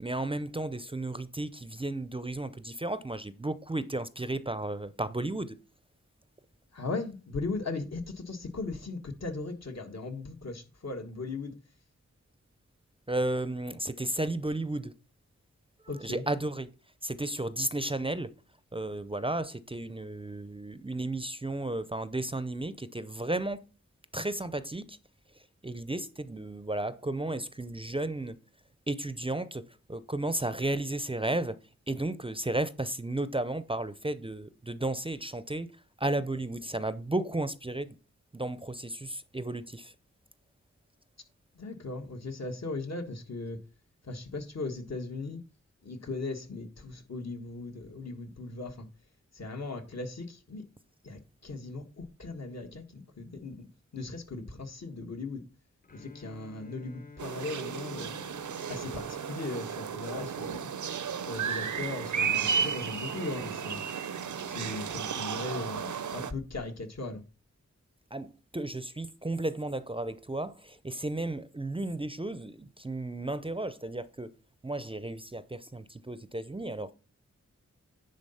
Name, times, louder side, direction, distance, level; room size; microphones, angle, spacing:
voice 1, 0.0-5.6 13.1-14.9 16.0-16.7 17.0-18.3 18.7-23.6 24.1-25.0 25.3-28.4 28.9-29.6 29.9-31.5 31.9-35.7 36.0-37.9 38.3-39.9 68.1-74.3 74.6-76.9, right 2 dB, 20° right, 0.5 m, -33 dB
voice 2, 6.7-11.6 15.9-16.2 41.5-43.6 44.0-45.4 45.8-48.9 49.3-50.6 51.0-53.7 53.9-55.4 55.9-58.1 58.7-64.2 64.5-67.2, left 3 dB, 65° left, 1.5 m, -38 dB
Bowed string instrument, 55.8-59.9, left 4 dB, 30° left, 0.7 m, -52 dB
sound 1, 57.2-66.3, right 6 dB, 85° right, 0.6 m, -33 dB
9.9 x 3.9 x 5.5 m
wide cardioid pair, 85°, 29 cm